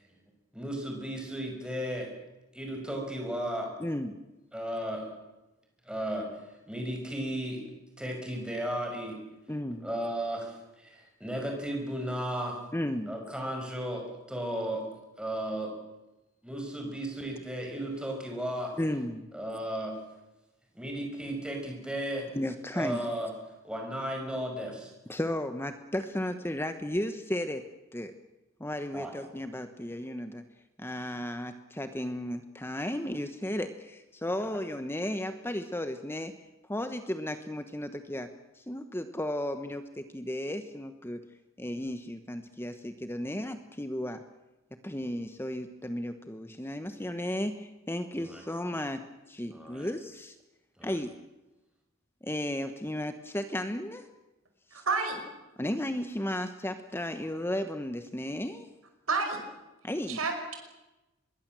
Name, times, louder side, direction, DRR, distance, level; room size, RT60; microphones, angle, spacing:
voice 1, 0.5-2.1 2.5-3.7 4.5-5.1 5.9-6.3 6.7-7.6 8.0-9.2 9.8-12.6 13.1-14.8 15.2-15.7 16.4-18.7 19.3-20.0 20.7-22.3 22.7-23.3 23.6-24.9 28.9-29.1 34.4-34.6 48.1-48.4 49.5-49.9 50.8-51.0, right 1 dB, 5° right, 1 dB, 5.7 m, -35 dB
voice 2, 3.8-4.1 9.5-9.9 12.7-13.1 18.8-19.3 22.3-23.1 25.1-27.7 27.9-28.1 28.6-30.4 30.8-36.3 36.7-38.3 38.5-41.2 41.6-44.2 44.8-50.4 50.8-51.1 52.2-54.1 54.7-54.8 55.6-58.7 59.8-60.2, left 1 dB, 10° left, 8 dB, 1.1 m, -34 dB
voice 3, 54.7-55.2 59.1-59.4 60.1-60.6, right 4 dB, 90° right, 5 dB, 5.4 m, -29 dB
25.0 x 22.0 x 7.6 m, 1.0 s
head